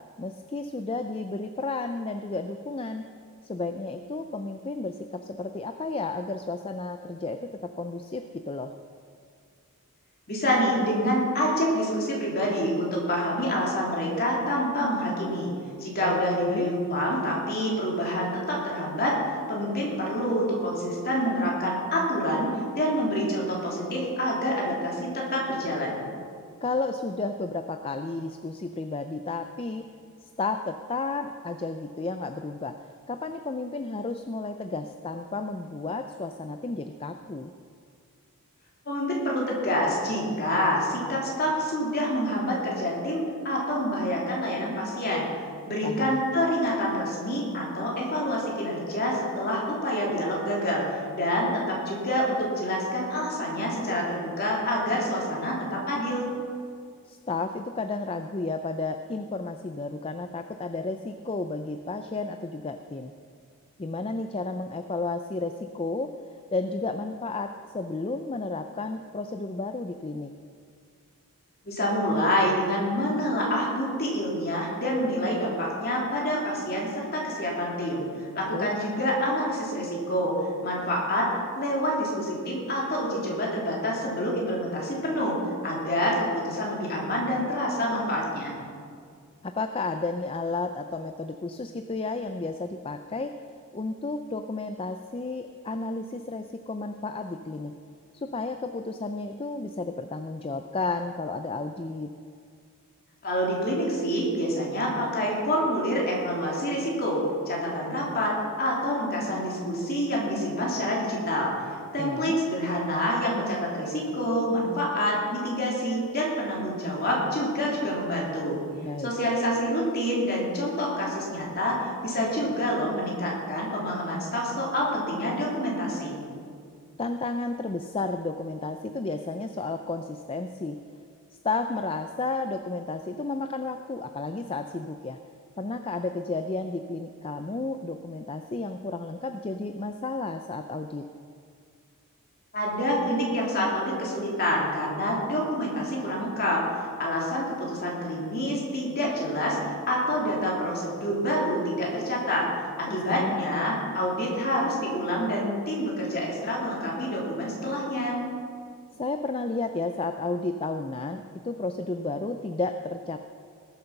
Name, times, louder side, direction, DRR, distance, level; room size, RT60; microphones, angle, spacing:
voice 1, 0.2-3.1 3.4-8.8 16.0-16.7 26.6-29.9 30.2-37.5 45.8-46.2 57.1-63.1 63.8-66.1 66.5-70.3 78.5-78.7 89.4-93.4 93.7-97.7 98.1-102.1 112.0-112.4 118.8-119.1 127.0-130.8 131.3-135.2 135.6-141.1 152.9-153.7 158.9-163.3, left 3 dB, 25° left, 8 dB, 0.4 m, -32 dB
voice 2, 10.3-15.5 15.8-19.2 19.5-26.0 38.9-45.3 45.7-50.8 51.2-56.3 71.6-78.0 78.3-80.4 80.6-81.3 81.6-85.4 85.6-88.5 103.2-118.6 119.0-126.2 142.5-146.6 147.0-152.5 152.8-158.2, equal, 45° left, -3 dB, 3.2 m, -27 dB
19.5 x 7.7 x 5.9 m, 2.2 s
head